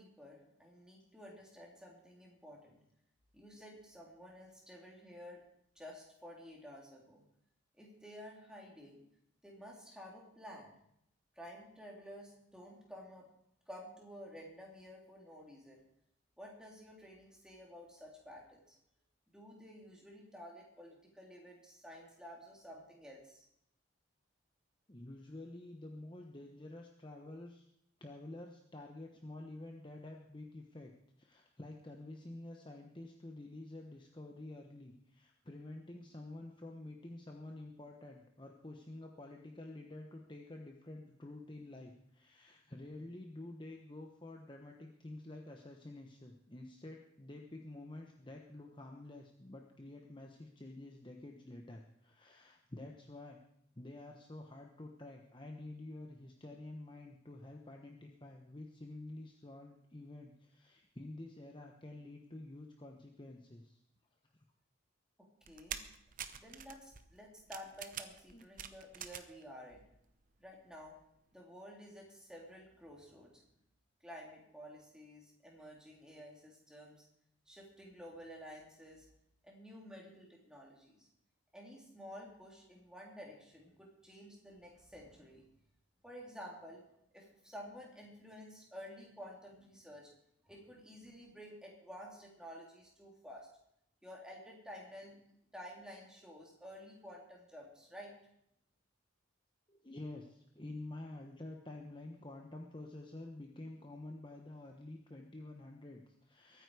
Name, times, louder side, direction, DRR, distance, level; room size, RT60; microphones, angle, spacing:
voice 1, 0.0-2.8 3.3-5.4 5.8-7.2 7.7-9.0 9.4-10.8 11.3-13.3 13.7-15.8 16.4-18.8 19.3-23.4 65.2-65.8 66.4-69.8 70.4-71.0 71.3-73.5 74.0-77.1 77.5-79.1 79.4-81.1 81.5-85.5 86.0-86.8 87.1-90.1 90.4-93.5 94.0-95.2 95.5-98.1, equal, 5° right, -2 dB, 3.5 m, -52 dB
voice 2, 24.9-27.7 28.0-30.9 31.2-53.4 53.7-63.8 68.3-68.5 99.7-106.6, left 2 dB, 25° left, 2 dB, 1.0 m, -49 dB
sound 1, 65.5-69.4 69.7-70.5 70.8-70.9, right 8 dB, 40° right, 0.9 m, -46 dB
22.0 x 9.4 x 4.9 m, 0.74 s
head